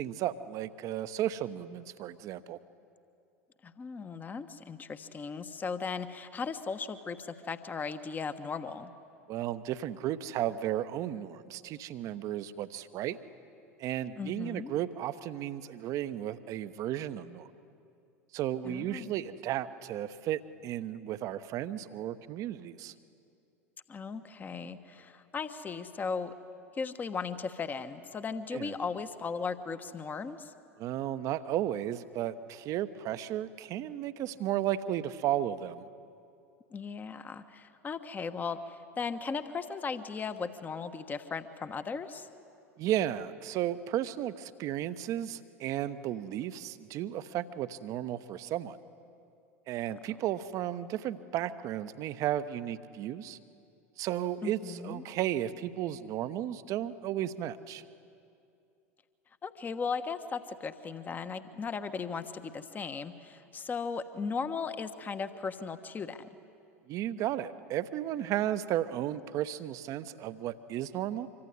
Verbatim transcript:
things up, like uh, social movements, for example. Oh, that's interesting. So then, how do social groups affect our idea of normal? Well, different groups have their own norms, teaching members what's right, and being in a Mm-hmm. group often means agreeing with a version of norm. So we usually adapt to fit in with our friends or communities. Okay, I see. So, usually wanting to fit in. So then, do we Yeah. always follow our group's norms? Well, not always, but peer pressure can make us more likely to follow them. Yeah. Okay, well, then can a person's idea of what's normal be different from others? Yeah, so personal experiences and beliefs do affect what's normal for someone. And people from different backgrounds may have unique views. So it's Hmm. okay if people's normals don't always match. Okay, well, I guess that's a good thing then. I, not everybody wants to be the same. So, normal is kind of personal too, then. You got it. Everyone has their own personal sense of what is normal,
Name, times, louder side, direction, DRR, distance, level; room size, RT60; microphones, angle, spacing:
voice 1, 0.0-2.6 9.3-13.2 13.8-17.5 18.3-22.9 28.5-28.7 30.8-35.9 42.8-48.8 49.7-53.4 54.0-57.8 66.9-71.3, right 12 dB, 40° right, 12 dB, 1.0 m, -34 dB
voice 2, 3.6-8.9 14.2-14.8 18.6-19.2 23.9-26.3 26.7-30.5 36.7-42.3 54.4-55.0 59.4-66.3, left 5 dB, 20° left, 9 dB, 1.3 m, -37 dB
25.5 x 24.5 x 9.6 m, 2.5 s
figure-of-eight pair, 80°, 8 cm